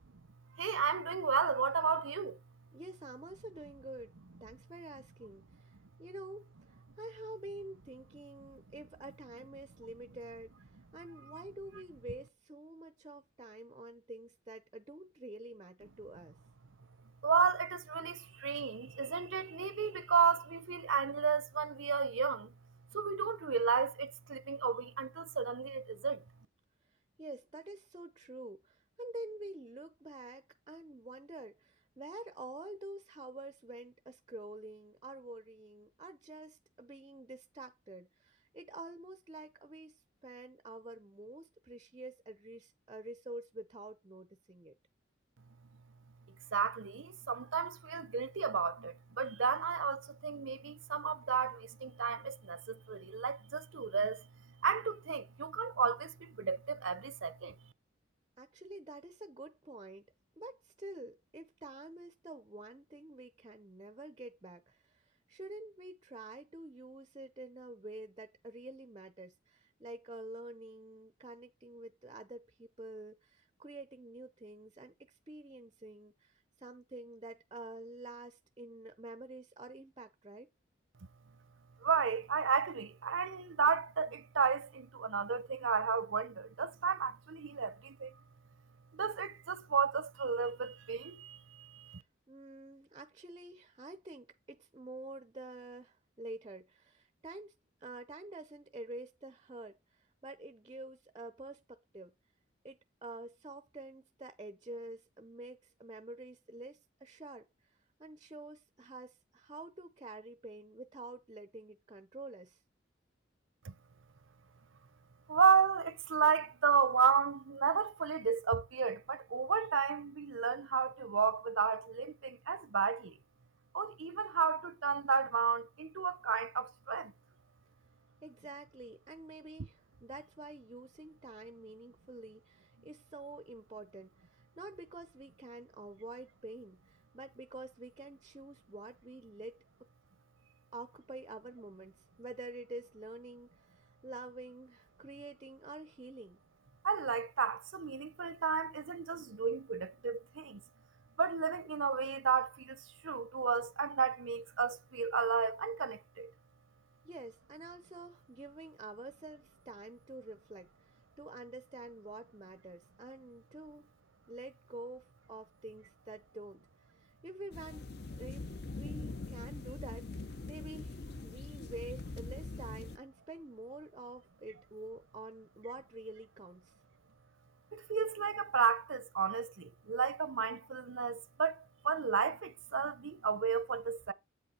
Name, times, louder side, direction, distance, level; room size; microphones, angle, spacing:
voice 1, 0.5-2.4 17.2-22.5 22.9-26.2 46.5-54.2 54.6-57.5 81.8-88.1 88.9-92.0 113.6-113.7 115.3-123.2 123.7-127.1 146.8-150.6 151.2-156.3 177.7-184.1, right 6 dB, 85° right, 0.7 m, -32 dB
voice 2, 2.7-4.1 4.4-16.3 27.2-40.0 40.2-44.7 58.4-60.0 60.4-80.5 92.3-97.5 97.8-102.1 102.6-107.4 108.0-112.6 128.2-139.6 140.7-146.4 157.0-163.9 164.3-166.6 166.9-167.8 168.2-176.7, right 2 dB, 25° right, 0.5 m, -48 dB
sound 1, 167.5-173.0, left 2 dB, 55° left, 0.6 m, -43 dB
8.4 x 5.3 x 4.2 m
head